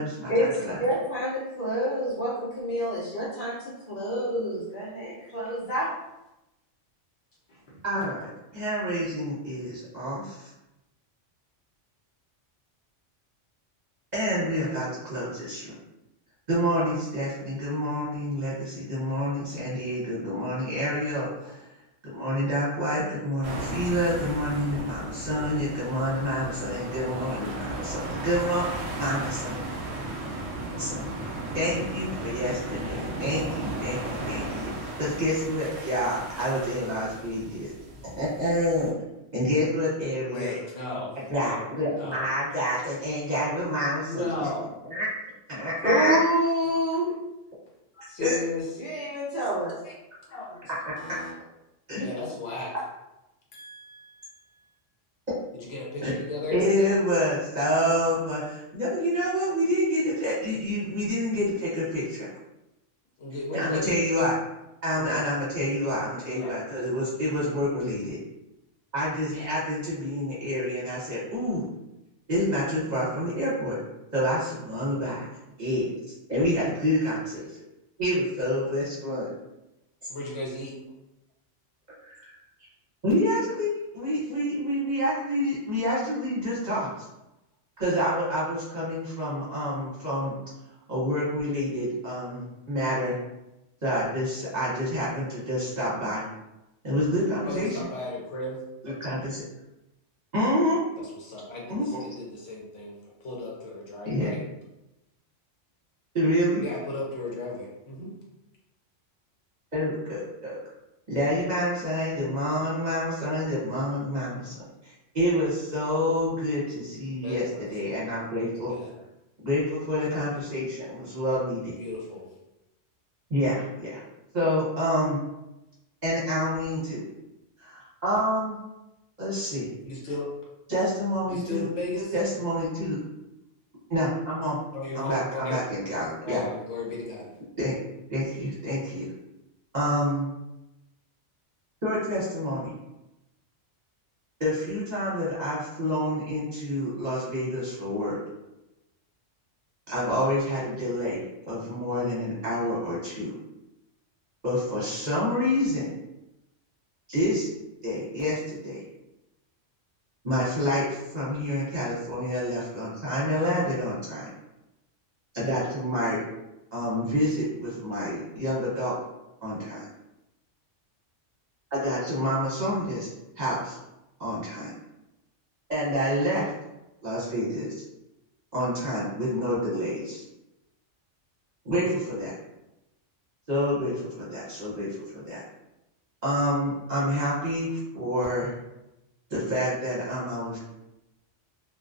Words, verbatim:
not It's Tesla. your time to close. Welcome, Camille. It's your time to close. Go ahead, close out. All right. Hand raising is off. And we're about to close this room. Good morning, Stephanie. Good morning, Legacy. Good morning, San Diego. Good morning, Ariel. Good morning, Doc White. Good morning, Sheila. Good morning, Mama Sonia. Good morning, Mama Sonia. Good morning, Mama Sonia. Good morning, Mama Sonia. So, thank you for yesterday. Thank you, thank you, thank you. But guess what, y'all? I was in Las Vegas. And guess what, everyone? Wait, no. I got it. No. I got it. And got with Mama Sonia. No. Ooh. She, she didn't even tell us. Yeah, that's whack. Did you get a picture together? It was so fun. No, you know what? We didn't get to you, we didn't get to take a picture. Okay, I'm gonna tell you why. I'm, and I'm gonna tell you why. I'm gonna tell you why because it was it was work related. I just happened to be in the area and I said, "Ooh, it's not too far from the airport." So I swung by. Yes, and we had a good conversation. It was so much fun. Where'd you guys eat? We actually, we we we, we actually we actually just talked because I, w- I was coming from um from a work related um matter, so I just I just happened to just stop by. It was a good conversation. Stop by at her crib. Good conversation. Mm-hmm. That's what's up. I did, mm-hmm. the, I did the same thing. I pulled up to her driveway. Yeah. Really? Yeah, I put up to her driveway. Mm-hmm. It was good, good. Love you, Mama Son. Good morning, Mama Son. Good morning, Mama Son. It was so good to see you yeah, yesterday, and I'm grateful. Yeah. Grateful for the conversation. It was well needed. Beautiful. Yeah, yeah. So, um, and Alween too. Um, let's see. You still testimony you still to in Vegas? Testimony to. No, I'm home. Oh, you're I'm home. back. Okay. I'm back in Cali. Yeah. Oh, glory be to God. Thank, thank you, thank you. Um, short testimony. The few times that I've flown into Las Vegas for work, I've always had a delay of more than an hour or two. But for some reason, this day, yesterday, my flight from here in California left on time and landed on time. I got to my um, visit with my young adult on time. I got to Mama Sonia's house on time. And I left Las Vegas on time with no delays. Grateful for that. So grateful for that. So grateful for that. Um, I'm happy for the fact that um, I was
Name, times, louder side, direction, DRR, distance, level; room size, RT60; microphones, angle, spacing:
voice 1, 0.0-0.8 7.8-10.5 14.1-15.7 16.5-21.7 22.0-30.3 30.7-31.1 31.5-34.7 35.0-37.7 38.1-38.9 39.3-40.5 41.3-44.3 44.9-45.1 45.5-46.2 48.2-48.3 50.8-50.9 51.9-52.0 56.0-56.1 56.5-62.3 63.5-64.3 64.8-68.2 68.9-71.7 72.3-73.8 74.1-75.2 75.6-75.9 76.3-77.4 78.0-79.3 82.0-82.3 83.0-87.1 87.8-90.3 90.9-93.1 93.8-96.2 96.8-97.8 98.8-99.4 100.3-100.8 101.7-102.0 104.1-104.3 106.1-106.6 109.7-110.6 111.1-117.4 117.7-118.7 119.4-121.7 123.3-124.0 124.3-125.2 126.0-127.0 127.6-128.6 129.2-129.7 130.7-131.7 132.1-133.0 133.9-134.6 134.9-136.4 137.6-137.8 138.1-139.1 139.7-140.3 141.8-142.7 144.4-148.2 149.9-153.3 154.4-155.9 157.1-157.5 157.8-158.8 160.2-164.3 165.3-166.2 166.7-168.9 169.4-169.8 171.7-173.1 173.4-173.8 174.2-174.7 175.7-176.5 177.0-177.8 178.5-180.2 181.6-182.3 183.5-185.4 186.2-188.5 189.3-190.6, equal, 40° right, -8 dB, 0.9 m, -28 dB
voice 2, 0.8-5.9 45.8-47.1 48.8-49.7, equal, 50° left, -7 dB, 0.8 m, -27 dB
sound 1, 23.4-38.9, right 2 dB, 65° right, 0.8 m, -35 dB
voice 3, 40.2-42.3 44.0-44.7 48.1-48.8 49.8-49.9 50.3-51.3 52.0-52.7 53.5-54.7 55.5-56.6 63.2-64.0 65.0-65.2 66.3-66.5 80.1-80.8 97.5-98.6 101.0-104.4 106.6-108.2 117.2-117.7 118.5-118.9 121.8-122.3 129.8-130.3 131.3-132.2 134.7-135.6 136.1-137.3, left 2 dB, 75° left, -3 dB, 1.0 m, -35 dB
2.3 x 2.2 x 2.5 m, 0.94 s
omnidirectional pair, 1.3 m